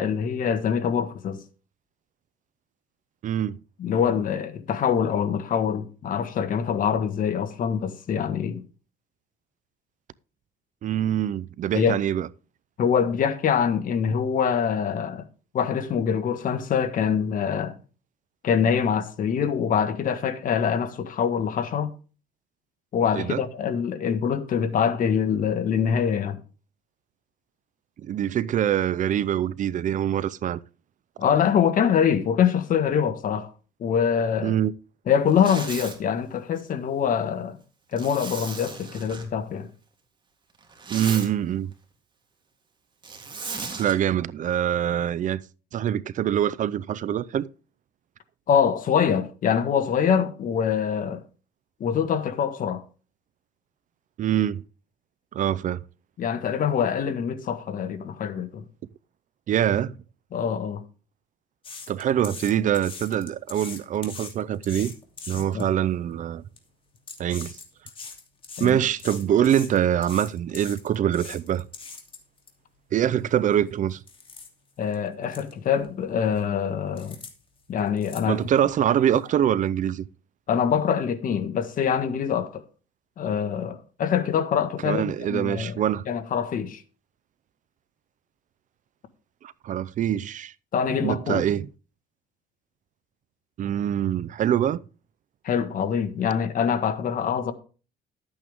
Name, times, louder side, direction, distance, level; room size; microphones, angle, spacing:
voice 1, 0.0-1.4 3.8-8.6 11.7-12.0 12.8-15.2 15.5-17.7 18.4-21.9 22.9-26.4 31.2-33.5 33.8-34.6 35.1-37.6 37.9-39.7 48.5-51.2 51.8-52.8 56.2-58.6 60.3-60.8 65.5-65.7 68.6-68.8 74.8-77.2 77.7-78.4 80.5-82.6 83.2-86.8 90.7-91.4 95.4-97.5, left 7 dB, 55° left, 1.5 m, -24 dB
voice 2, 3.2-3.6 10.8-12.3 23.1-23.4 28.0-30.6 34.4-34.7 40.9-41.7 43.7-45.4 45.7-47.5 54.2-54.6 55.3-55.8 59.5-59.9 61.9-64.9 65.3-66.4 67.2-67.5 68.6-71.6 72.9-74.0 78.3-80.1 84.8-86.0 89.4-90.5 91.0-91.7 93.6-94.8, right 10 dB, 50° right, 0.5 m, -24 dB
Zipper (clothing), 35.3-36.0 38.0-39.3 40.6-41.3 43.0-43.9, right 4 dB, 30° right, 3.1 m, -36 dB
sound 1, 61.6-65.7 66.3-66.6 67.0-72.5 73.0-73.1 73.5-73.7 74.1-74.5 74.9-75.0 75.3-75.5 75.8-76.4 77.0-77.3 77.6-78.7 79.1-79.2, left 5 dB, 30° left, 2.8 m, -41 dB
12.5 x 8.7 x 3.5 m
cardioid pair, 110°, 17 cm